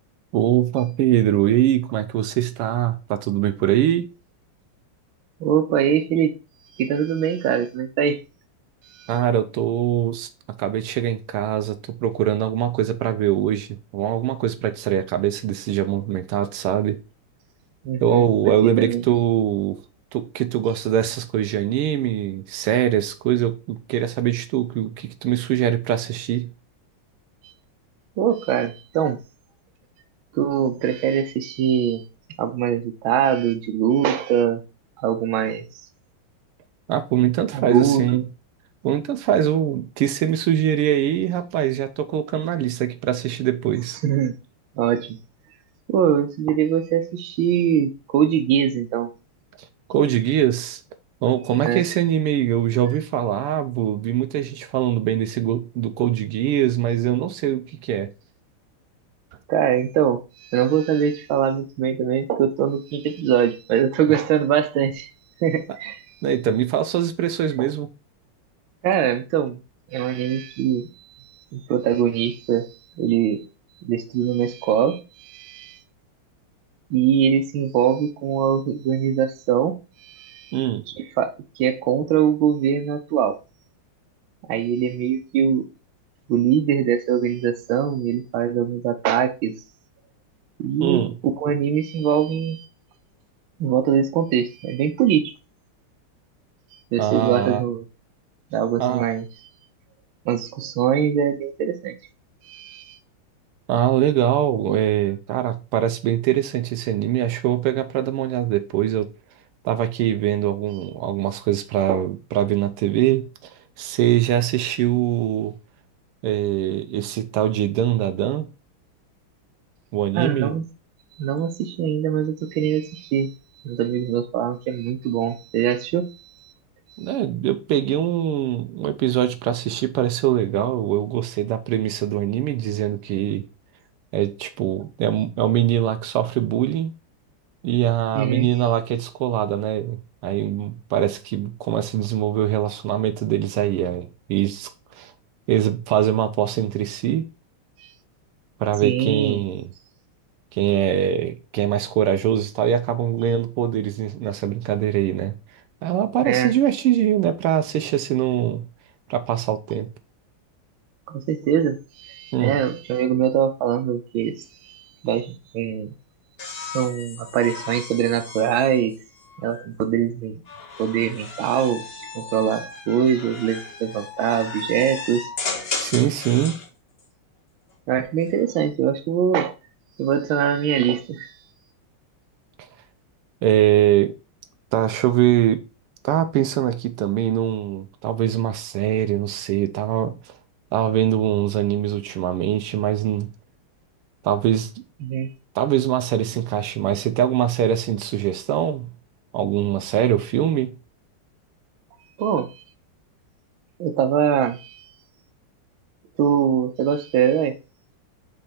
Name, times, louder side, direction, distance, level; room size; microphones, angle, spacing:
voice 1, 0.3-4.1 9.1-10.3 10.6-13.7 13.9-17.0 18.0-19.8 20.1-26.5 36.9-38.2 38.8-44.0 49.9-50.8 51.2-58.1 66.2-67.9 80.5-80.8 90.8-91.1 97.0-97.6 98.8-99.0 103.7-109.1 109.6-113.3 113.8-115.5 116.2-118.5 119.9-120.5 127.0-133.4 134.1-136.9 137.6-145.1 145.5-147.3 148.6-149.6 150.5-155.3 155.8-158.7 159.1-159.9 162.3-162.6 175.8-176.6 183.4-184.2 184.7-185.6 186.0-190.1 190.7-193.3 194.2-194.7 195.5-198.9 199.3-200.8, right 11 dB, 90° right, 1.6 m, -22 dB
voice 2, 5.4-6.3 6.7-8.2 8.9-9.1 17.8-18.2 18.6-19.0 28.2-29.2 30.3-32.0 32.4-34.6 35.0-35.6 37.5-38.2 44.0-44.3 44.8-45.2 45.9-49.1 51.5-51.8 59.5-65.1 65.4-66.0 67.6-67.7 68.8-69.6 69.9-70.9 71.2-71.3 71.5-72.7 73.0-73.5 73.8-75.8 76.9-80.5 81.2-83.4 84.5-85.7 86.3-89.6 90.6-91.1 91.4-92.6 93.6-95.3 96.9-97.8 98.5-99.2 100.3-102.0 102.5-103.0 111.9-112.0 120.1-120.6 121.2-123.3 123.6-126.3 126.9-127.1 138.1-138.5 148.8-149.4 156.2-156.5 161.1-164.3 165.0-165.9 166.7-168.9 169.4-170.4 170.8-171.9 172.1-175.3 175.7-175.9 177.9-179.5 180.0-181.3 195.0-195.3 202.2-202.5 203.8-204.8 206.2-207.5, right 9 dB, 70° right, 1.5 m, -22 dB
sound 1, 166.4-169.7 170.5-176.7 178.1-178.7, left 4 dB, 45° left, 0.7 m, -35 dB
5.4 x 4.6 x 4.3 m
omnidirectional pair, 2.4 m